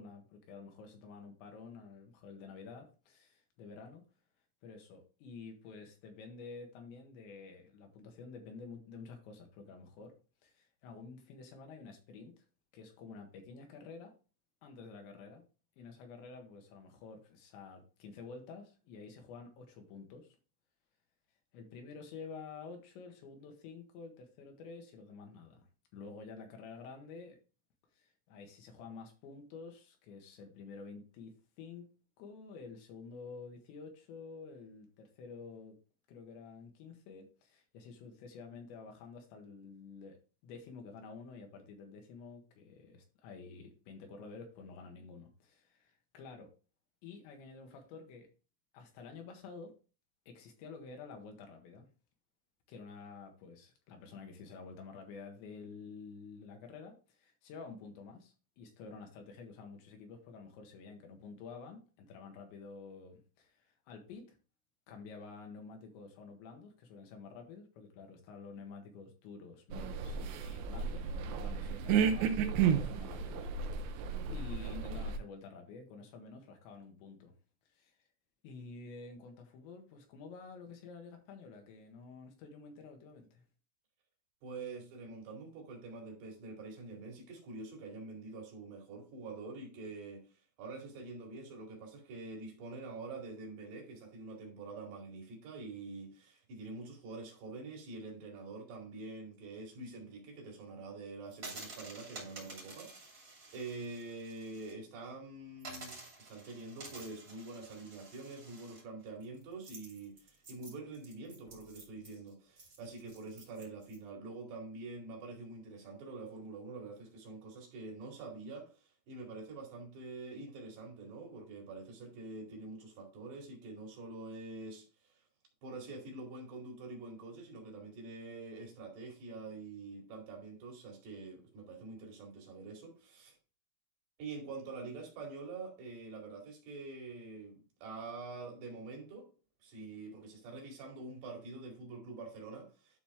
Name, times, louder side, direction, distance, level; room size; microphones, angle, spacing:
voice 1, 0.0-4.0 4.6-10.1 10.4-12.4 12.7-14.1 14.6-15.4 15.8-20.4 21.5-25.7 25.9-27.4 27.9-31.9 32.2-35.8 36.1-40.2 40.4-46.5 47.0-48.3 48.7-49.7 50.3-51.9 52.7-64.4 64.9-72.4 72.7-74.0 74.3-77.4 77.7-77.9 78.4-83.4, left 4 dB, 70° left, 3.7 m, -50 dB
sound 1, 69.7-75.2, right 7 dB, 80° right, 2.8 m, -33 dB
voice 2, 84.4-90.3 90.6-103.2 103.5-124.8 125.6-133.4 134.2-139.3 139.6-143.0, right 3 dB, 60° right, 4.1 m, -46 dB
sound 2, 101.3-104.7 105.1-105.2 105.6-114.0, right 3 dB, 25° right, 2.2 m, -51 dB
12.0 x 4.1 x 3.5 m
omnidirectional pair, 5.6 m